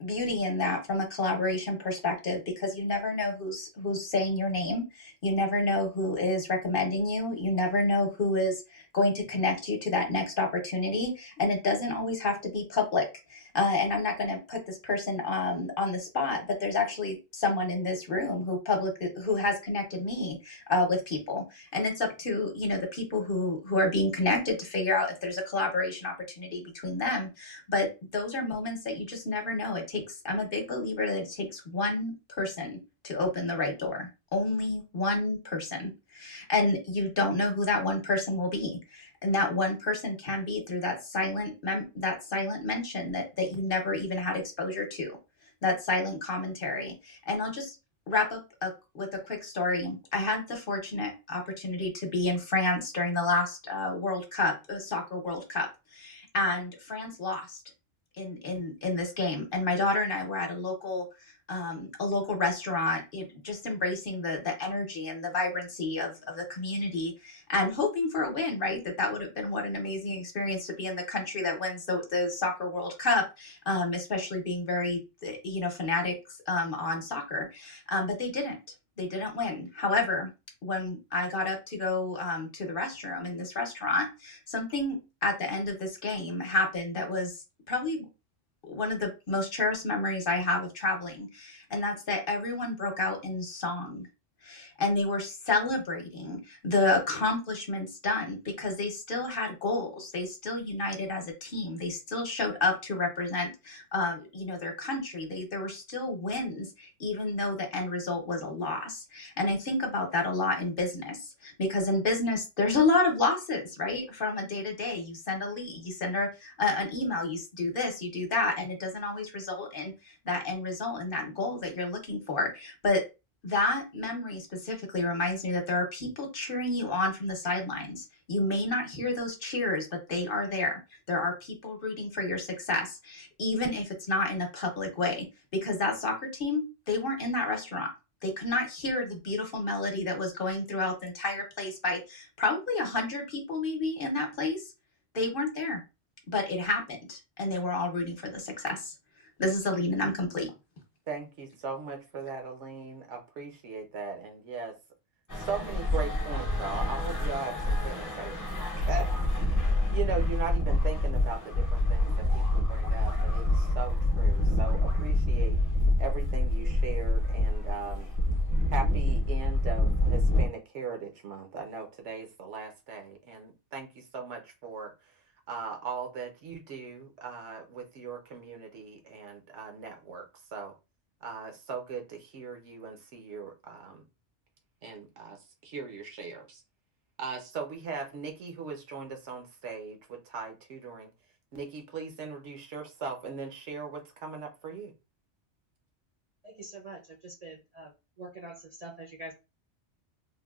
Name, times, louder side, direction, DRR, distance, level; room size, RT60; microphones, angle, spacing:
voice 1, 0.0-13.0 13.3-27.9 28.1-32.8 33.0-45.2 45.6-47.8 48.1-55.7 55.9-57.6 58.2-61.0 61.5-76.2 76.5-78.6 79.0-80.3 80.6-87.3 87.7-88.1 88.7-94.1 94.4-123.0 123.4-130.7 131.1-135.2 135.5-136.1 136.4-137.9 138.2-144.6 145.1-145.8 146.3-148.9 149.4-150.5, left 2 dB, 55° left, 2 dB, 0.9 m, -30 dB
voice 2, 151.1-154.7 155.4-158.5 158.9-159.6 159.9-165.6 166.0-168.1 168.7-174.9 175.5-180.2 180.5-180.7 181.2-184.0 184.8-186.6 187.2-191.1 191.5-194.9, right 5 dB, 80° right, 4 dB, 1.0 m, -38 dB
sound 1, 155.3-170.5, left 1 dB, 25° left, 0.5 m, -26 dB
voice 3, 196.4-197.9 198.2-199.3, right 2 dB, 45° right, 0 dB, 0.5 m, -44 dB
3.3 x 2.2 x 2.3 m, 0.27 s
omnidirectional pair, 1.2 m